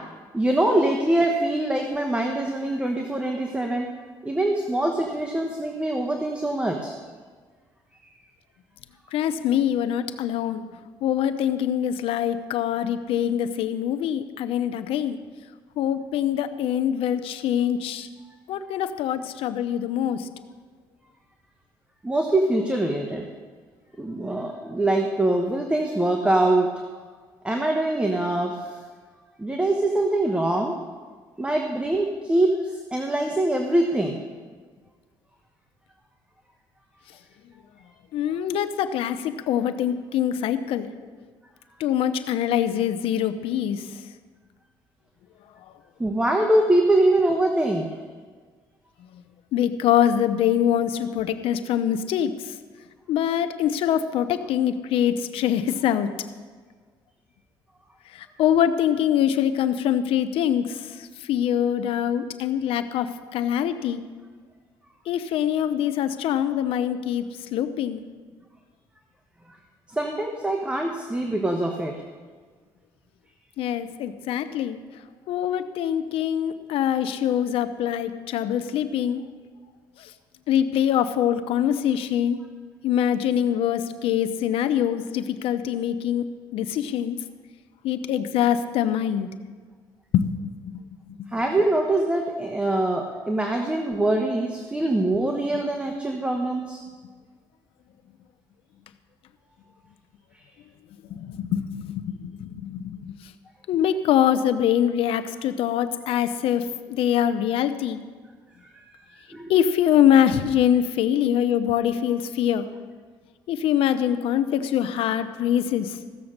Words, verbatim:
You know, lately I feel like my mind is running twenty-four into seven. Even small situations make me overthink so much. Trust me, you are not alone. Overthinking is like uh, replaying the same movie again and again, hoping the end will change. What kind of thoughts trouble you the most? Mostly future related. Uh, like, uh, will things work out? Am I doing enough? Did I say something wrong? My brain keeps analyzing everything. Mm, that's the classic overthinking cycle. Too much analyzes zero peace. Why do people even overthink? Because the brain wants to protect us from mistakes. But instead of protecting, it creates stress out. Overthinking usually comes from three things: fear, doubt, and lack of clarity. If any of these are strong, the mind keeps looping. Sometimes I can't sleep because of it. Yes, exactly. Overthinking uh, shows up like trouble sleeping, replay of old conversation, imagining worst case scenarios, difficulty making decisions. It exhausts the mind. Have you noticed that uh, imagined worries feel more real than actual problems? Because the brain reacts to thoughts as if they are reality. If you imagine failure, your body feels fear. If you imagine conflicts, your heart races.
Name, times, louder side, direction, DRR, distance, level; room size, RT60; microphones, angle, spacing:
voice 1, 0.3-3.9 4.2-6.9 22.0-23.2 24.0-26.7 27.4-28.5 29.4-30.8 31.4-32.6 32.9-34.2 46.0-47.9 69.9-72.0 91.3-96.8 108.7-108.9 109.3-109.5, right 1 dB, 10° right, 2 dB, 1.2 m, -23 dB
voice 2, 9.1-10.6 11.0-15.2 15.8-18.1 18.5-20.3 38.1-40.9 41.8-43.9 49.5-52.3 53.1-56.1 58.1-60.8 61.2-64.0 65.1-67.3 67.5-68.0 73.6-74.8 75.3-79.2 80.5-82.4 82.8-86.2 86.5-87.2 87.8-89.3 90.1-90.3 90.7-90.8 101.1-103.0 103.7-108.0 109.5-112.7 113.5-116.0, left 10 dB, 80° left, 11 dB, 0.8 m, -24 dB
15.5 x 7.0 x 6.6 m, 1.5 s
cardioid pair, 100°, 10 cm